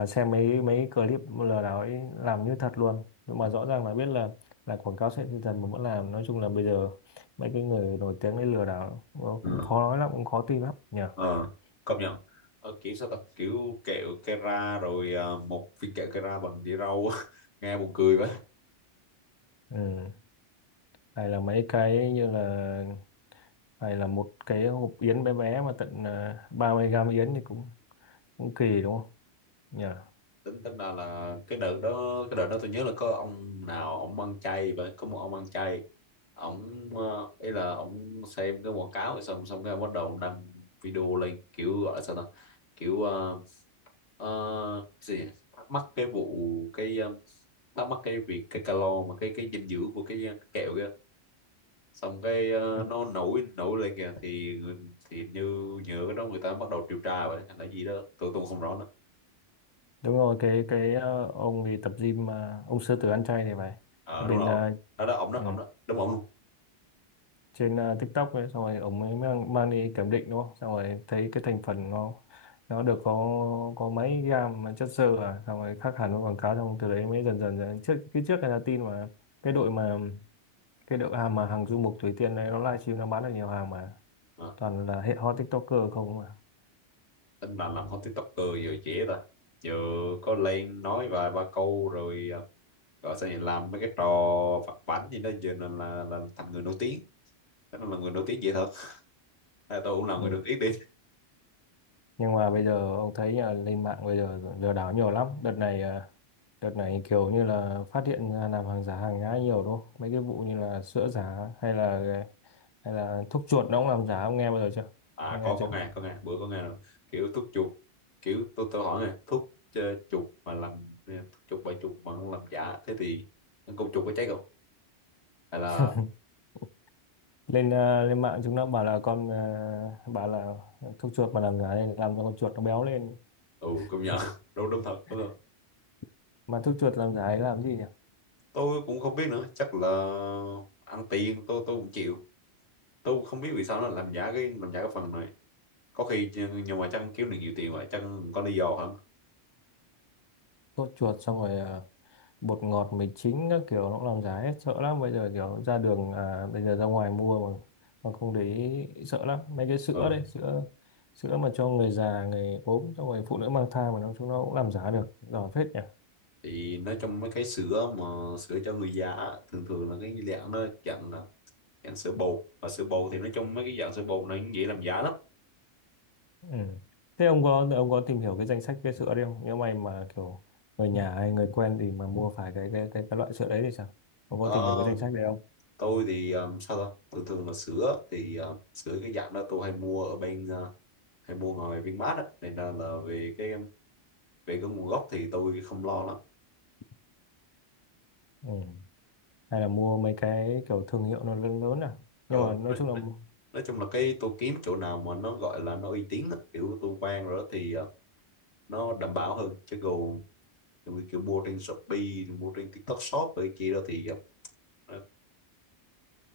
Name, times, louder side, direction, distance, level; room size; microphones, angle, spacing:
voice 1, 0.0-4.4 4.7-11.2 19.7-20.1 21.2-23.0 23.8-27.7 28.4-29.1 29.7-30.0 52.8-52.9 60.0-63.8 64.2-64.8 65.4-65.6 67.5-79.1 79.4-80.2 80.9-84.0 84.6-86.3 100.2-100.4 102.2-106.1 106.6-112.3 112.8-114.9 115.3-115.7 125.7-126.1 127.5-133.2 136.5-137.9 150.8-151.9 152.4-157.6 158.0-160.7 161.2-165.9 176.4-176.8 177.2-180.4 180.8-183.9 184.3-185.4 198.4-198.8 199.5-202.0 202.3-203.2, left 6 dB, 40° left, 0.4 m, -29 dB
voice 2, 11.2-11.5 11.9-18.4 30.4-35.8 36.4-43.4 44.2-45.3 45.6-47.2 47.8-50.9 52.0-58.8 64.1-64.6 65.0-66.2 84.4-84.5 87.4-88.1 88.4-89.2 89.6-92.4 93.0-97.0 97.7-99.0 99.7-100.8 115.2-116.8 117.1-117.7 118.2-119.4 119.7-123.2 123.7-124.4 125.5-125.9 133.6-135.3 138.5-142.2 143.0-145.3 145.9-149.0 159.9-160.1 166.4-171.2 171.8-175.1 184.4-185.1 185.8-188.6 188.9-190.7 191.2-193.7 194.5-196.2 202.3-202.8 203.5-207.9 208.7-210.2 210.9-214.2 214.9-215.0, left 2 dB, 65° left, 2.5 m, -32 dB
14.0 x 7.2 x 3.1 m
omnidirectional pair, 1.2 m